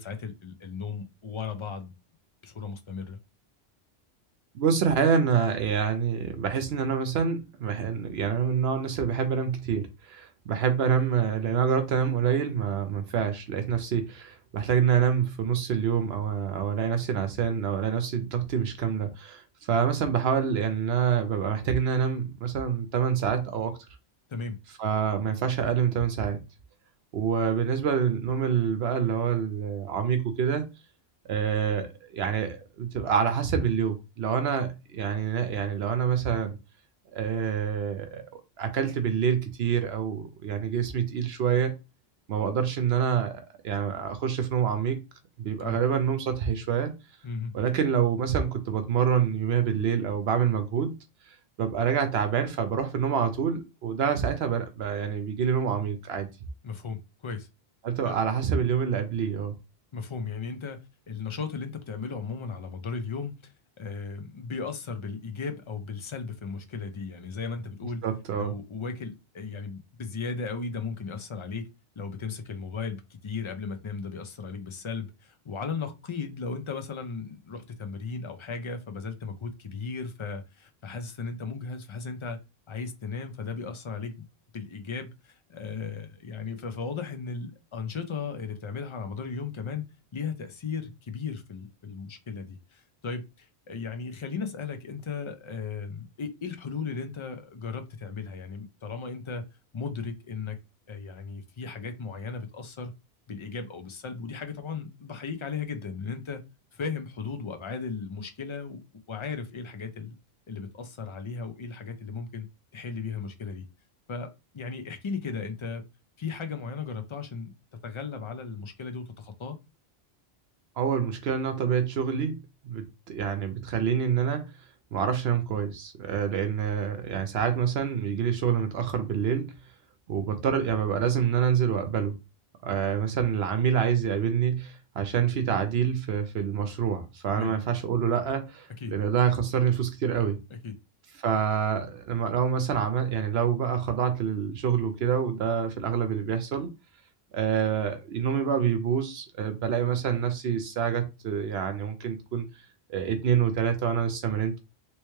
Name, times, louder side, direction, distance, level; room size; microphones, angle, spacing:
voice 1, 0.0-1.9 2.4-3.2 24.3-24.6 45.6-45.8 47.2-47.5 56.6-57.5 58.1-58.2 59.9-60.8 61.1-63.5 63.8-68.0 68.4-71.7 72.0-82.4 82.7-84.3 84.5-99.4 99.7-100.6 100.9-102.9 103.3-106.4 106.7-108.8 109.1-110.2 110.5-112.5 112.7-113.6 114.1-114.3 114.5-115.8 116.2-119.6 137.3-137.5 138.8-138.9 140.5-140.8, left 5 dB, 40° left, 0.5 m, -36 dB
voice 2, 4.5-23.8 24.8-26.4 27.1-30.6 31.3-36.6 37.1-41.8 42.3-43.3 43.6-45.0 45.4-46.9 47.5-50.9 51.3-56.3 57.8-59.5 68.0-68.5 120.8-122.4 122.6-124.5 124.9-129.5 130.1-132.2 132.6-140.4 141.2-146.7 147.3-152.5 152.9-154.6, right 7 dB, 75° right, 0.8 m, -26 dB
3.3 x 3.0 x 3.1 m
omnidirectional pair, 1.1 m